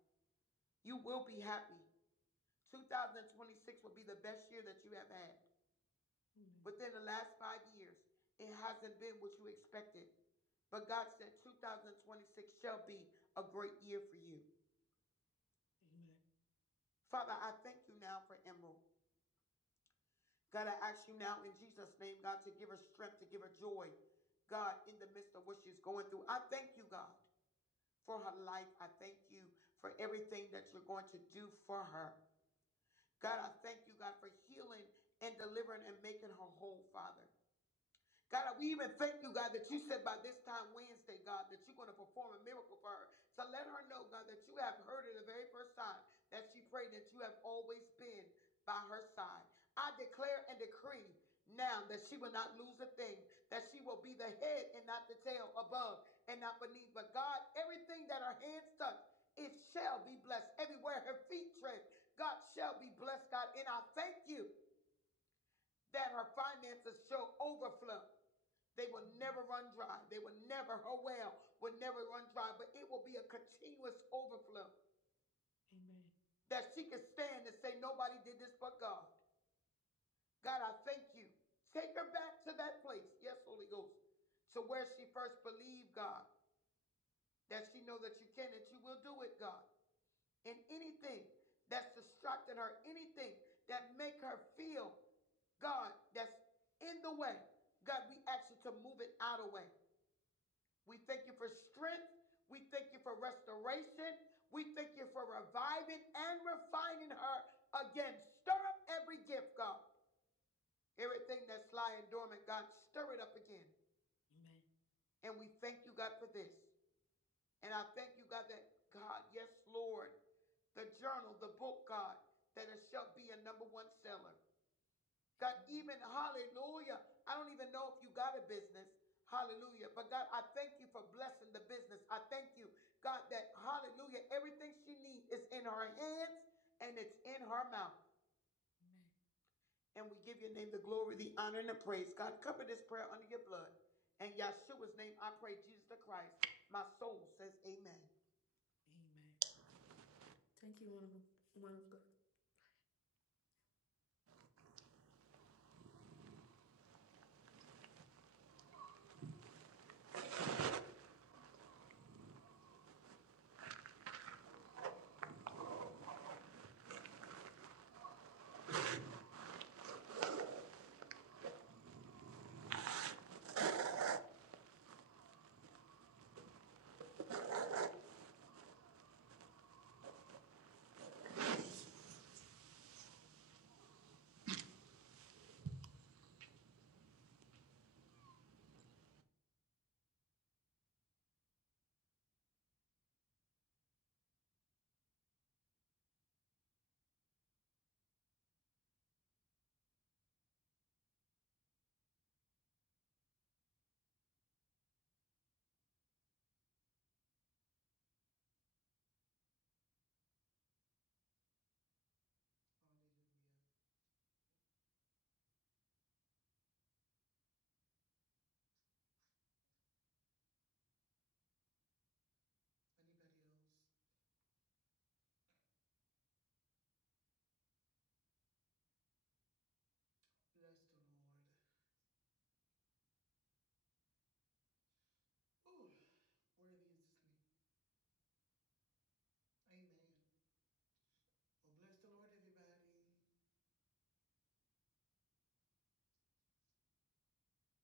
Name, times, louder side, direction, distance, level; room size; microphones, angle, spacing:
voice 1, 0.8-1.8 2.7-5.3 6.8-7.9 8.4-10.1 10.7-13.0 13.4-14.4 17.1-18.8 20.5-23.9 24.5-27.1 28.1-29.5 29.8-32.1 33.2-34.9 35.2-37.3 38.3-46.0 46.3-48.3 48.7-51.1 51.5-56.0 56.3-58.9 59.4-64.5 65.9-68.0 68.8-74.7 76.5-79.1 80.4-81.3 81.7-83.9 84.5-86.2 87.5-89.6 90.4-91.2 91.7-93.3 93.7-94.9 95.6-96.3 96.8-97.4 97.8-99.7 100.9-102.0 102.5-104.2 104.5-107.4 107.7-109.8 111.0-113.7 115.2-116.5 117.6-118.6 118.9-120.1 120.8-122.2 122.6-124.3 125.4-127.0 127.3-128.9 129.3-136.3 136.8-137.9 140.0-143.7 144.2-146.3 146.7-148.0, left 2 dB, 10° left, 0.5 m, -49 dB
voice 2, 6.3-6.7 15.8-16.2 69.0-69.4 75.7-76.1 114.3-114.6 125.6-125.8 138.8-139.1 148.9-149.4 150.2-152.1 152.6-152.8, left 2 dB, 60° left, 0.6 m, -62 dB
voice 3, 149.4-150.3 154.3-189.2, right 7 dB, 65° right, 0.4 m, -49 dB
voice 4, 212.8-213.6 219.2-219.3 223.0-223.9 225.5-225.6 230.5-231.8 235.0-235.1 235.6-237.3 239.6-240.2 241.1-241.2 241.6-243.2, right 2 dB, 90° right, 1.5 m, -72 dB
8.2 x 5.4 x 2.5 m
head